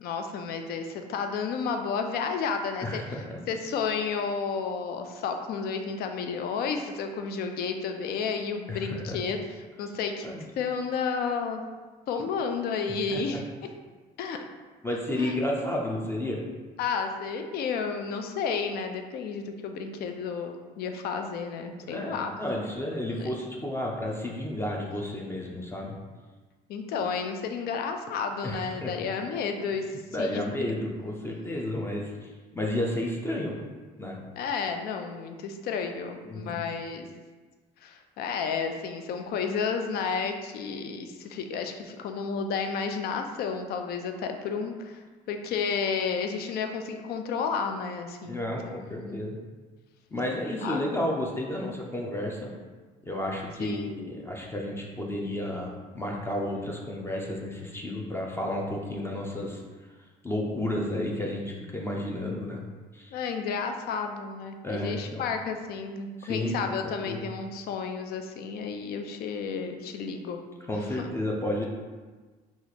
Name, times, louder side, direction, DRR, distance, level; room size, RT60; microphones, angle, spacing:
voice 1, 0.0-3.1 3.5-9.4 9.8-10.3 10.6-11.6 12.1-13.4 14.2-14.4 15.2-15.3 16.8-22.3 23.1-23.3 26.7-29.8 30.2-30.4 34.4-37.1 37.8-49.2 50.6-50.9 53.6-54.0 63.1-70.4 70.9-71.1, left 5 dB, 65° left, 6 dB, 0.4 m, -32 dB
voice 2, 2.8-3.4 8.7-9.2 10.2-10.4 13.1-13.2 14.8-16.4 21.9-26.0 28.4-28.9 30.1-33.6 34.0-34.2 36.2-36.6 48.2-49.4 50.1-52.5 53.0-59.6 60.2-62.6 62.9-63.2 64.6-65.3 66.2-67.3 70.7-71.7, left 1 dB, 15° left, -1 dB, 0.5 m, -32 dB
2.9 x 2.4 x 4.1 m, 1.3 s
cardioid pair, 110°, 17 cm